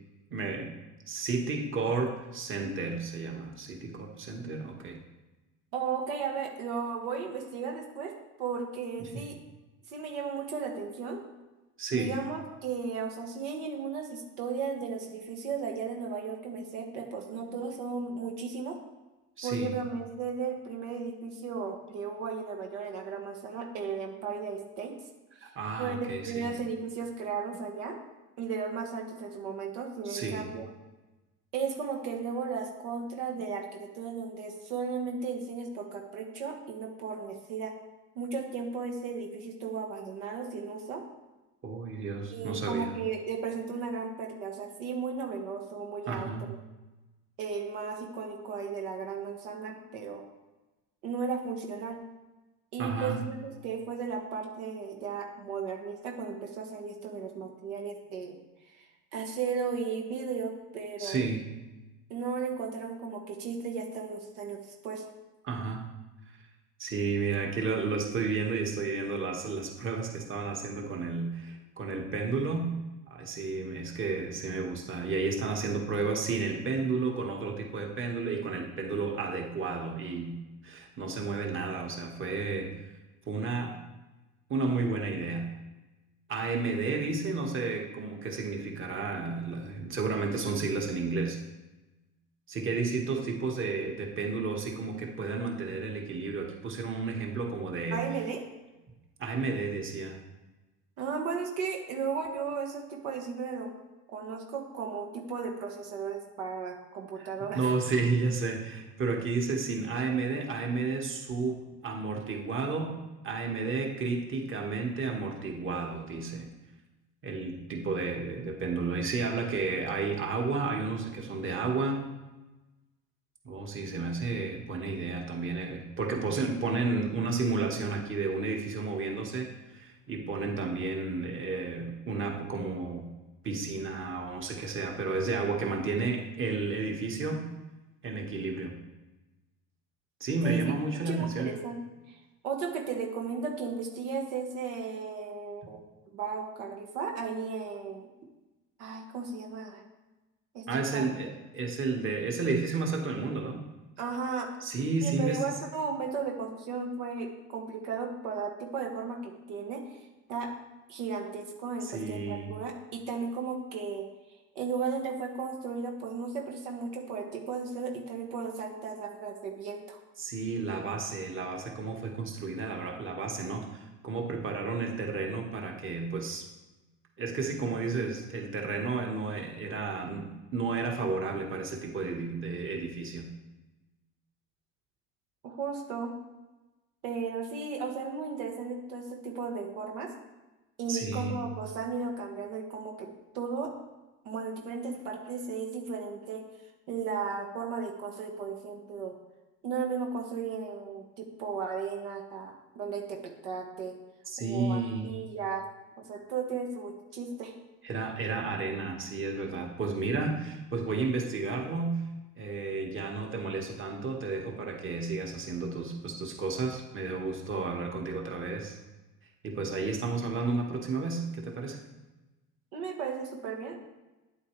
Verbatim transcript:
Me City Corp Center se llama. City Corp Center, ok. Ok, a ver, lo voy a investigar después porque sí, sí me llama mucho la atención. Sí, Digamos que, o sea, sí hay algunas historias de los edificios de allá de Nueva York que me sé, pero pues no todos son muchísimos. Por ejemplo, sí, me sé del primer edificio que hubo ahí en Nueva York, en la Gran Manzana, el Empire State. Fue ah, de los ok, primeros sí, edificios creados allá y de los más altos en su momento. Sin en cambio, sí, es como que luego las contras de la arquitectura donde solamente diseñas por capricho y no por necesidad. Mucho tiempo ese edificio estuvo abandonado, sin uso, uy, Dios, no y como sabía. que le presentó una gran pérdida. O sea, sí, muy novedoso, muy alto, Ajá, el más icónico ahí de la Gran Manzana, pero no era funcional. Y pues ajá, digamos que fue de la parte ya modernista cuando empezó a salir esto de los materiales de acero y vidrio, pero sí, no le encontraron como que chiste ya hasta unos años después. ajá. Sí, mira, aquí lo, lo estoy viendo y estoy viendo las, las pruebas que estaban haciendo con el, con el péndulo. Ay, sí, es que sí me gusta. Y ahí están haciendo pruebas sin el péndulo, con otro tipo de péndulo y con el péndulo adecuado. Y no se mueve nada. O sea, fue, fue una, una muy buena idea. A M D dice, no sé cómo qué significará. la- Seguramente son siglas en inglés. Sí que hay distintos tipos de, de péndulos, así como que puedan mantener el equilibrio. Aquí pusieron un ejemplo como de A M D. A M D, decía. Ah, bueno, es que luego yo ese tipo de cifra lo conozco como tipo de procesadores para computadoras. No, sí, ya sé. Pero aquí dice sin A M D, A M D subamortiguado, A M D críticamente amortiguado, dice el tipo de, de, de péndulo. Ahí sí habla que hay agua, hay unos que son de agua. Oh, sí, se me hace buena idea también, eh, porque posen- ponen una simulación aquí de un edificio moviéndose y ponen también eh, una como piscina o no sé qué sea, pero es de agua que mantiene el edificio en equilibrio. Sí, me Sí, llama sí, mucho la mucho atención. interesante. Otro que te recomiendo que investigues es eh, Burj Khalifa, ahí en... Ay, ¿cómo se llama este Ah, es el, país? eh, es el de, es el edificio más alto del mundo, ¿no? Ajá, Sí, sí, sí, pero igual ves. su método de construcción fue complicado por el tipo de forma que tiene, está gigantesco en cuestión de Sí, altura y también como que el lugar donde fue construido pues no se presta mucho por el tipo de suelo y también por las altas ráfagas de viento. sí, la base, la base, cómo fue construida la, la base, ¿no? Cómo prepararon el terreno para que, pues, es que sí, como dices, el terreno no e- era, no era favorable para ese tipo de, edi- de edificio. Justo, pero sí, o sea, es muy interesante todo este tipo de formas y cómo Sí, pues han ido cambiando y como que todo, bueno, en diferentes partes es diferente la forma de construir, por ejemplo, no es lo mismo construir en tipo arenas, a- donde hay tepetate o sí, arcillas, o sea, todo tiene su chiste. era, era arena, sí, es verdad. Pues mira, pues voy a investigarlo. Eh, ya no te molesto tanto, te dejo para que sigas haciendo tus, pues, tus cosas. Me dio gusto hablar contigo otra vez. Y pues ahí estamos hablando una próxima vez. ¿Qué te parece? Me parece súper bien.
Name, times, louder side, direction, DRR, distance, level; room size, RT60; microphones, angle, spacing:
voice 1, 0.3-0.7 1.1-5.0 9.0-9.2 11.8-12.2 19.4-19.7 25.6-26.6 30.1-30.5 41.6-42.9 46.1-46.5 52.8-53.2 61.0-61.4 65.4-65.9 66.8-72.7 73.1-80.3 80.6-82.7 83.3-83.8 84.5-85.5 86.3-91.4 92.5-98.0 99.2-100.2 107.2-113.0 113.2-116.5 117.2-122.0 123.4-133.1 133.4-137.4 138.0-138.8 140.2-141.5 150.7-151.3 151.5-153.6 154.6-155.5 161.8-162.5 170.2-176.5 177.2-183.3 190.9-191.4 204.3-205.1 207.8-212.0 212.4-218.8 219.4-221.8, right 4 dB, 35° right, 1 dB, 1.9 m, -32 dB
voice 2, 5.7-8.1 8.4-9.4 9.9-11.2 11.9-18.8 19.4-24.9 25.8-28.0 28.4-30.7 31.5-37.7 38.1-41.0 42.3-46.3 47.4-50.2 51.0-52.0 52.7-58.4 58.7-58.8 59.1-61.2 62.1-65.0 97.9-98.4 101.0-103.7 104.1-107.6 140.4-140.7 141.1-141.8 142.1-145.8 146.1-148.1 148.8-149.8 150.5-150.6 150.9-151.0 154.0-154.5 155.0-160.0 160.3-160.5 160.9-164.0 164.5-170.0 185.4-186.1 187.0-190.1 190.8-193.1 193.3-193.7 194.2-196.4 196.9-199.1 199.6-203.9 204.4-205.6 206.1-207.5 222.7-223.9, right 5 dB, 80° right, 1 dB, 1.6 m, -35 dB
9.1 x 8.3 x 3.4 m, 1.1 s
hypercardioid pair, 85°, 35 cm